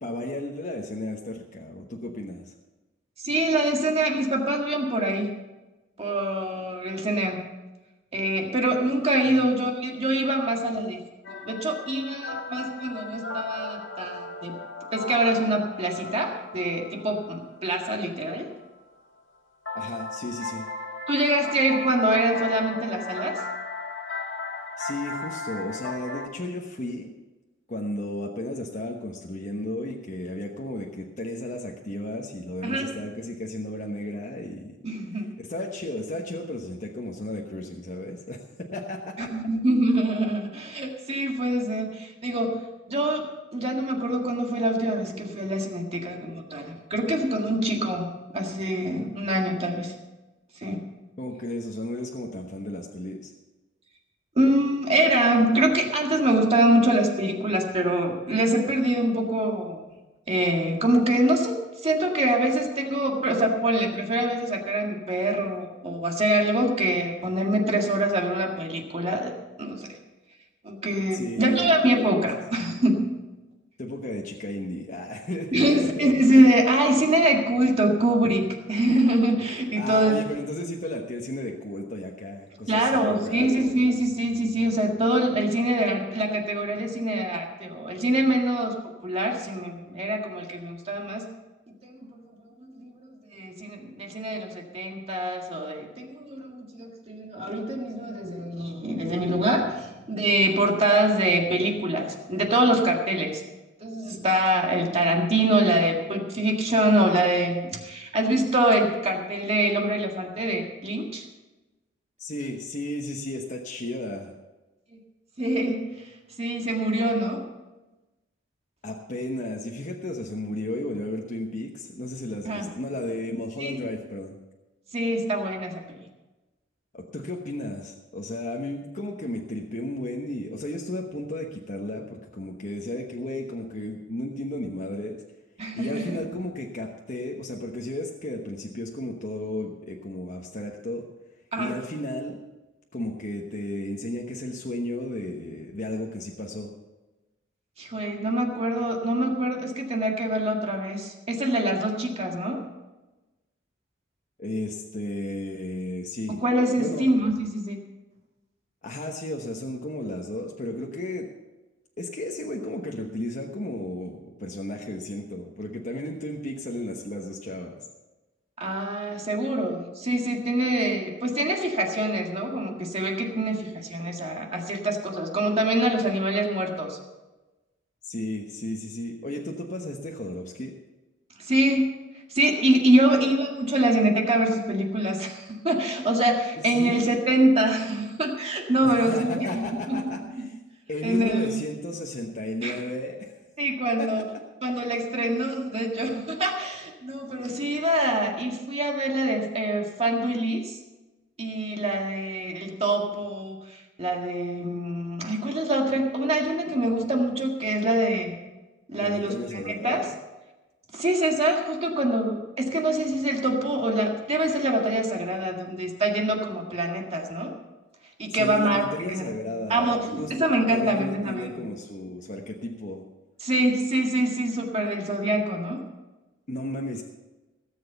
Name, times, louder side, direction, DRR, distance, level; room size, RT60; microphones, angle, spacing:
voice 1, 0.0-2.5 9.3-9.4 19.7-20.7 24.8-27.1 27.7-34.8 35.4-39.3 51.2-53.3 71.1-72.3 73.8-76.1 79.7-83.4 112.2-114.3 118.8-124.4 126.9-135.2 135.7-141.1 141.6-142.4 142.9-146.7 154.4-156.4 156.8-157.1 158.8-161.3 162.0-167.8 178.0-180.7 186.7-187.0 188.8-190.5 190.9-193.3 194.0-194.1 197.4-197.7 209.0-210.1 218.3-219.9 220.2-223.0 226.5-227.0, left 1 dB, 40° left, 1 dB, 1.1 m, -34 dB
voice 2, 3.2-5.3 6.0-7.5 8.1-14.6 14.9-18.5 21.1-23.4 32.6-33.0 34.8-35.4 39.2-42.6 42.9-49.9 50.6-50.9 54.4-59.9 60.3-69.3 69.6-70.0 70.6-73.1 75.5-80.2 82.7-88.7 89.0-91.3 91.8-92.1 92.4-92.9 93.3-103.4 103.8-111.3 115.4-116.1 116.4-117.4 122.4-122.7 123.6-123.8 124.9-126.0 135.6-136.3 141.5-141.7 147.8-152.6 156.3-157.8 168.6-177.0 181.4-181.9 182.3-190.0 191.0-191.6 192.6-192.8 193.6-194.2 194.6-200.8 201.4-208.4 208.9-210.1 210.9-217.5 218.2-219.3 219.7-221.6 223.4-225.8, right 1 dB, 35° right, 1 dB, 1.9 m, -24 dB
sound 1, 11.2-18.7 19.7-26.3, left 3 dB, 75° left, 1.8 m, -36 dB
17.5 x 7.1 x 6.9 m, 1.1 s
head